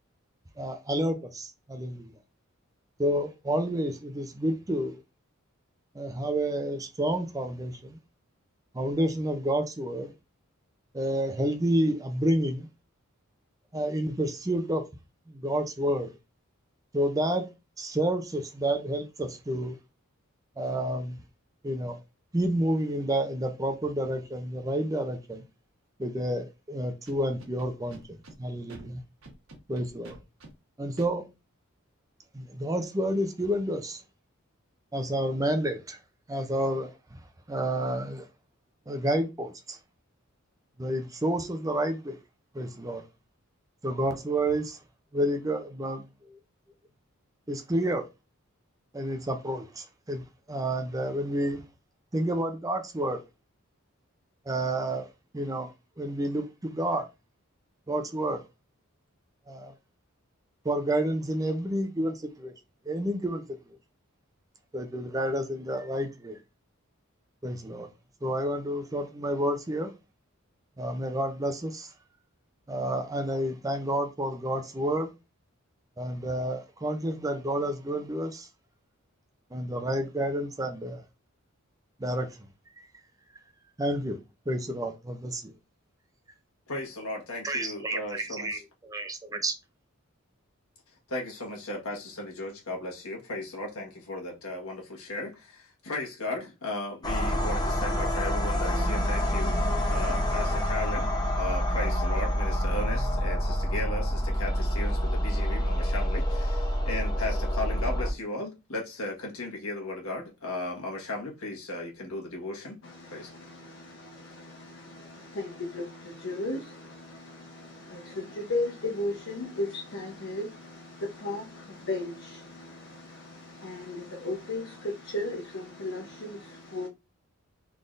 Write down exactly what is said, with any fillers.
uh, alert us. Hallelujah. So always it is good to uh, have a strong foundation, foundation of God's word, a healthy upbringing uh, in pursuit of God's word. So that serves us, that helps us to, um, you know, keep moving in the in the proper direction, in the right direction, with a, a true and pure conscience. Hallelujah. Praise the Lord. And so God's word is given to us as our mandate, as our uh, guidepost. It shows us the right way. Praise the Lord. So God's word is very good, but is clear in its approach. It, and uh, when we think about God's word, uh, you know, when we look to God, God's word, uh, for guidance in every given situation, any given situation, so it will guide us in the right way. Praise the Lord. So I want to shorten my words here. Uh, may God bless us. Uh, and I thank God for God's word and uh, conscious that God has given to us and the right guidance and uh, direction. Thank you. Praise the Lord. God bless you. Praise the Lord. Thank you uh, so much. Thank you so much, uh, Pastor Sunny George. God bless you. Praise the Lord. Thank you for that uh, wonderful share. Praise God. Uh, we want to thank God for everyone that is here. Thank you, uh, Pastor Carolyn. Uh, praise the Lord. Minister Ernest and Sister Gayla, Sister Kathy Stevens with the B J V from Shamli, and Pastor Colin. God bless you all. Let's uh, continue to hear the word of God. Uh, Mama Shamli, please, uh, you can do the devotion. Praise God. Thank you, Doctor George. So today's devotion is titled The Park Bench, and the opening scripture is from Colossians four.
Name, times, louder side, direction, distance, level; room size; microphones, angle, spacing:
voice 1, 0.6-2.1 3.0-5.0 5.9-8.0 8.7-10.1 10.9-12.7 13.7-14.9 15.3-16.1 16.9-17.5 17.8-19.8 20.6-21.2 21.6-22.0 22.3-25.4 26.0-28.0 28.4-29.0 29.7-30.2 30.8-31.3 32.3-34.0 34.9-36.0 36.3-36.9 37.5-38.3 38.9-39.8 40.8-42.2 42.5-43.0 43.8-44.8 45.1-46.4 47.5-48.1 48.9-51.6 52.1-53.2 54.5-55.1 55.3-55.7 56.0-57.1 57.9-58.4 59.5-59.7 60.6-62.5 62.9-63.6 64.7-66.4 67.4-67.9 68.2-69.9 70.8-71.9 72.7-75.1 76.0-78.5 79.5-81.0 82.0-82.4 82.8-82.9 83.8-84.2 84.5-85.5 87.4-89.5, right 1 dB, 15° right, 0.5 m, -30 dB
Scratching (performance technique), 27.1-28.4 28.7-28.8 29.2-30.5 31.0-31.1, right 2 dB, 70° right, 1.2 m, -47 dB
voice 2, 86.7-88.6 91.1-99.5 99.9-112.8 113.1-113.3, left 2 dB, 80° left, 1.5 m, -36 dB
sound 1, 97.0-108.1, equal, 20° left, 0.9 m, -27 dB
voice 3, 112.8-126.9, left 2 dB, 60° left, 0.8 m, -36 dB
4.0 x 3.5 x 2.5 m
head